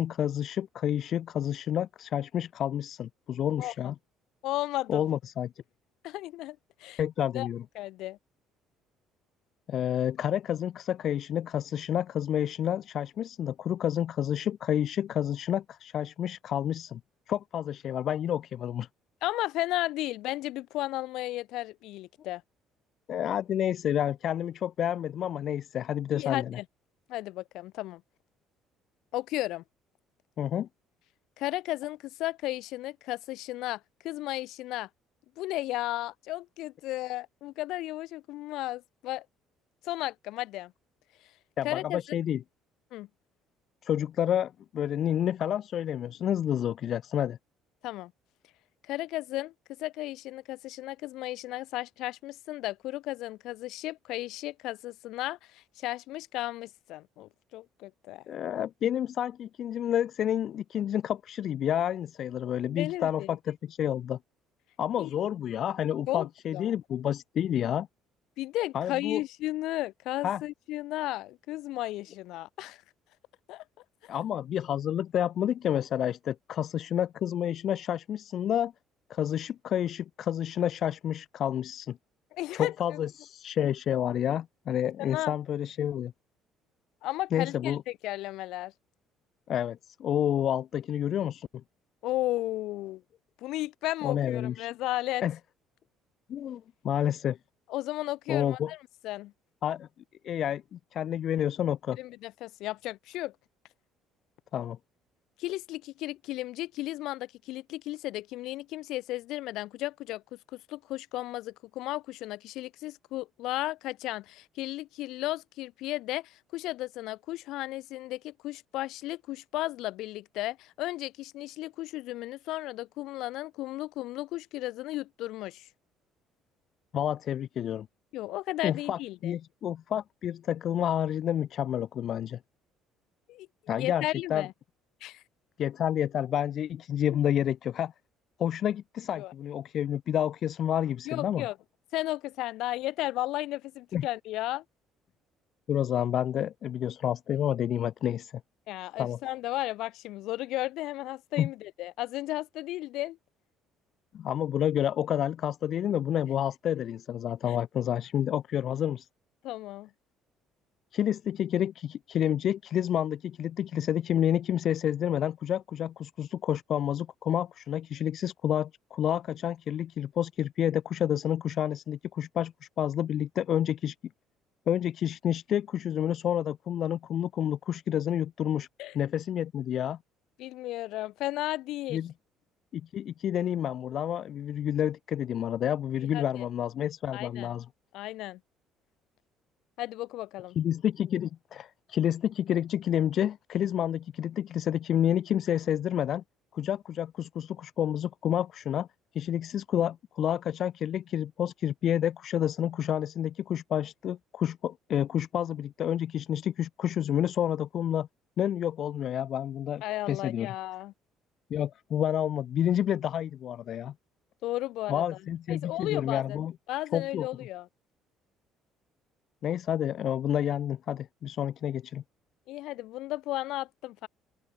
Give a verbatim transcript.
kazışıp kayışı kazışına şaşmış kalmışsın. Bu zormuş ya. Olmadı. Olmadı sanki. Aynen. Tekrar deniyorum. Hadi. Ee, kara kazın kısa kayışını kasışına kazmayışına şaşmışsın da kuru kazın kazışıp kayışı kazışına şaşmış kalmışsın. Çok fazla şey var. Ben yine okuyamadım bunu. Ama fena değil. Bence bir puan almaya yeter iyilikte. Ee, hadi neyse. Yani kendimi çok beğenmedim ama neyse. Hadi bir de İyi, sen hadi. dene. Hadi bakalım, tamam. Okuyorum. Hı hı. Kara kazın kısa kayışını kasışına kızmayışına. Bu ne ya? Çok kötü. Bu kadar yavaş okunmaz. Ba- Son hakkım hadi. Ya Kara bak ama kazın... şey değil. Hı. Çocuklara böyle ninni falan söylemiyorsun. Hızlı hızlı okuyacaksın hadi. Tamam. Kara kazın kısa kayışını kasışına kızmayışına şaşmışsın da kuru kazın kazışıp kayışı kasısına şaşmış kalmışsın. Of, çok kötü. Ee, benim sanki ikincimle senin ikincin kapışır gibi ya, aynı sayılır böyle. Bir Benim iki tane de. ufak tefek şey oldu. Ama zor bu ya. Hani ufak Çok şey zor. değil bu. Basit değil ya. Bir de Hani bu kayışını, ha kasışına, kızmayışına. ama bir hazırlık da yapmadık ya, mesela işte kasışına kızmayışına şaşmışsın da kazışıp kayışıp kazışına şaşmış kalmışsın. Çok fazla şey şey var ya. Hani Fena. insan böyle şey oluyor. Ama Neyse kaliteli bu tekerlemeler. evet. O alttakini görüyor musun? Oo, bunu ilk ben mi O ne okuyorum? demiş? Rezalet. Maalesef. O zaman okuyorum. O bu Hazır mısın? ha, e, yani kendine güveniyorsan oku. Derin bir nefes. Yapacak bir şey yok. Tamam. Kilisli kikirik kilimci, Kilizman'daki kilitli kilisede kimliğini kimseye sezdirmeden kucak kucak kuskuslu kuşkonmazı kukumav kuşuna kişiliksiz kulağa kaçan kirli kirloz kirpiye de Kuşadası'na kuşhanesindeki kuşbaşlı kuşbazla birlikte önce kişnişli kuş üzümünü sonra da kumlanın kumlu kumlu kuş kirazını yutturmuş. Valla tebrik ediyorum. Yok, o kadar da iyi Ufak değildi. bir ufak bir takılma haricinde mükemmel okudum bence. Yani Yeterli gerçekten mi? yeterli yeter. Bence ikinci yapımda gerek yok. Ha, hoşuna gitti Yok. sanki bunu okuyabilmek. Bir daha okuyasın var gibi senin Yok ama. yok. Sen oku sen daha yeter. Vallahi nefesim tükendi ya. Dur o zaman, ben de biliyorsun hastayım ama deneyeyim hadi neyse. Ya Tamam. sen de var ya, bak şimdi zoru gördü hemen hastayım dedi. Az önce hasta değildin. Ama buna göre o kadarlık hasta değilim de bu ne? Bu hasta eder insanı zaten baktığın zaman. Şimdi okuyorum. Hazır mısın? Tamam. Kilisli kekerek ki- kilimci, Kilizman'daki kilitli kilisede kimliğini kimseye sezdirmeden kucak kucak kuskuslu koşkonmazı kukuma kuşuna kişiliksiz kulağa, kulağa kaçan kirli kirpoz kirpiye de Kuşadası'nın kuşhanesindeki kuşbaş kuşbazla birlikte önce kiş, önce kişnişli kuş üzümünü sonra da kumların kumlu kumlu kuş kirazını yutturmuş. Nefesim yetmedi ya. Bilmiyorum. Fena değil. Bir, iki, iki deneyeyim ben burada ama virgüllere dikkat edeyim arada ya. Bu İyi virgül hadi. vermem lazım, es vermem Aynen. lazım. Aynen. Hadi oku bakalım. Kilisli kikirik, kilisli kikirikçi kilimci, Kilizman'daki kilitli kilisede kimliğini kimseye sezdirmeden kucak kucak kuskuslu kuşkonmuzu kukuma kuşuna kişiliksiz kula, kulağa kaçan kirli kirpoz kirpiye de Kuşadası'nın kuşhanesindeki kuşbaşlı kuş, e, kuşbazla birlikte önce kişnişli kuş, kuş üzümünü sonra da kumlanın yok olmuyor ya. Ben bunda Ay pes Allah ediyorum. ya. Yok, bu bana olmadı. Birinci bile daha iyiydi bu arada ya. Doğru bu arada. Vallahi seni Neyse, tebrik oluyor ediyorum yani. bazen. Bu Bazen çok iyi öyle okudun. oluyor. Neyse hadi, e, bunda yendin. Hadi bir sonrakine geçelim. İyi hadi, bunda puanı attım.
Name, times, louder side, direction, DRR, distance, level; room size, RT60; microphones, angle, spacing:
voice 1, 0.0-3.9 4.9-5.5 7.0-7.6 9.7-17.0 17.3-18.9 23.1-26.6 30.4-30.7 41.6-42.4 43.8-47.4 58.3-64.2 64.8-67.9 68.7-69.2 70.2-70.4 74.1-78.7 79.1-82.0 82.5-86.1 87.3-87.8 89.5-91.5 94.0-94.7 95.2-95.4 96.3-97.4 98.3-98.7 99.6-99.9 100.2-102.0 104.5-104.8 126.9-127.9 128.6-132.4 133.7-134.5 135.6-137.9 138.4-141.5 143.9-144.1 145.7-148.3 149.0-149.2 151.4-151.5 154.1-159.1 160.9-173.9 174.7-178.7 178.9-180.0 181.9-182.1 182.7-187.7 190.5-196.2 196.5-198.9 199.1-208.1 208.4-210.5 211.5-213.9 214.9-216.5 216.9-217.3 219.4-222.0, left 10 dB, 45° left, 3.1 m, -29 dB
voice 2, 3.6-3.9 4.4-5.0 6.0-7.0 7.3-7.5 7.7-8.2 19.2-22.4 26.1-26.6 27.1-28.0 29.1-29.6 31.4-34.9 35.4-39.2 39.8-40.7 41.6-42.0 42.9-43.1 47.8-48.1 48.9-49.5 49.8-58.2 62.8-63.3 65.0-65.1 66.1-66.7 68.4-72.8 73.5-73.6 82.3-82.7 85.0-85.3 87.0-88.7 92.0-93.0 93.4-95.2 97.7-98.8 99.0-99.3 102.0-103.3 105.4-125.7 128.1-129.3 133.3-133.5 133.8-134.5 135.0-135.2 139.2-139.3 141.0-141.5 141.9-144.6 148.7-153.2 159.4-159.9 178.8-178.9 180.4-182.0 186.1-186.4 187.1-187.5 187.9-188.4 189.8-190.6 209.8-210.9 214.4-215.0 215.5-216.4 216.7-217.7 222.5-224.1, left 17 dB, 70° left, 6.5 m, -34 dB
open air
cardioid pair, 145°, 0 cm